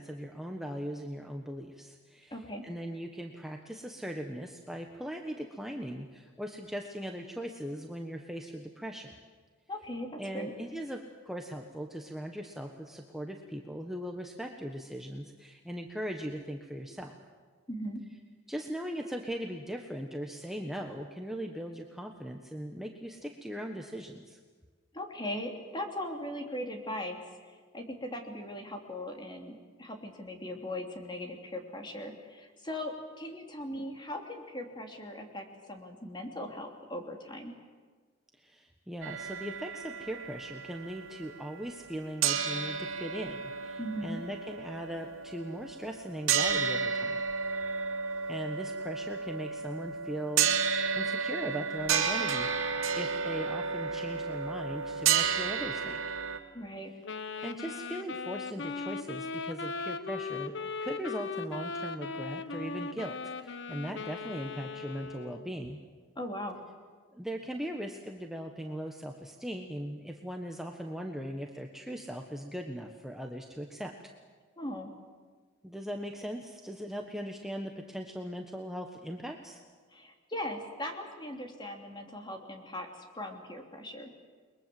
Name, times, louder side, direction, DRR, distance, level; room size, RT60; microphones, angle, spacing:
voice 1, 0.0-9.2 10.2-17.2 18.5-24.4 38.4-47.2 48.3-50.6 50.9-56.2 57.4-65.8 67.1-73.9 75.6-79.6, equal, ahead, 2 dB, 1.3 m, -39 dB
voice 2, 2.3-2.6 9.7-10.5 17.7-18.0 24.9-29.5 29.8-37.5 43.8-44.2 56.5-56.9 66.2-66.6 74.6-74.9 79.9-84.1, left 1 dB, 25° left, 2 dB, 3.2 m, -39 dB
sound 1, 39.0-41.9 42.2-56.4, right 6 dB, 85° right, 2.4 m, -32 dB
Wind instrument woodwind instrument, 57.0-65.5, left 4 dB, 60° left, 1.2 m, -38 dB
29.5 x 22.5 x 7.8 m, 1.5 s
head